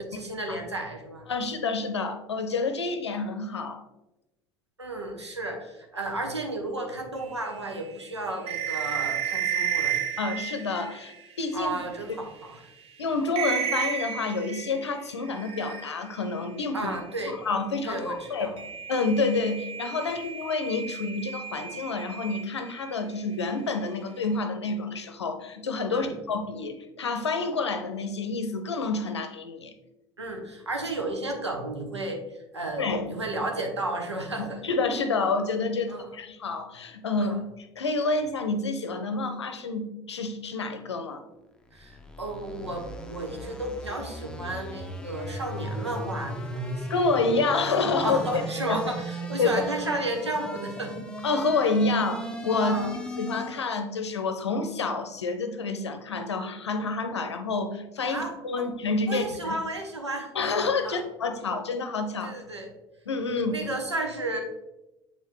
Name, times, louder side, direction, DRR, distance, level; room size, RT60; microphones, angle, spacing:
voice 1, 0.0-1.2 4.8-10.0 11.5-12.6 16.7-17.4 17.9-18.5 25.9-26.1 30.2-32.2 32.5-34.6 35.9-36.1 37.2-37.3 41.7-46.9 47.2-47.5 48.0-50.9 52.6-52.9 58.1-58.3 59.1-60.3 60.8-61.0 62.2-62.7 63.5-64.4, right 2 dB, 90° right, 2 dB, 0.9 m, -33 dB
voice 2, 1.3-3.8 10.2-11.7 13.0-16.9 17.3-18.5 18.9-29.7 32.8-33.1 34.4-41.3 46.9-48.4 48.7-48.8 49.4-49.6 51.2-52.8 53.2-59.6 60.3-62.3 63.1-63.6, left 3 dB, 80° left, 7 dB, 0.6 m, -28 dB
sound 1, 7.5-11.8 12.4-12.5 12.8-13.0 13.3-16.2 18.6-23.0, right 8 dB, 45° right, 1.0 m, -33 dB
sound 2, 41.6-53.8, right 1 dB, 5° left, 0.9 m, -38 dB
8.2 x 3.9 x 3.1 m, 0.97 s
figure-of-eight pair, 65°, 14 cm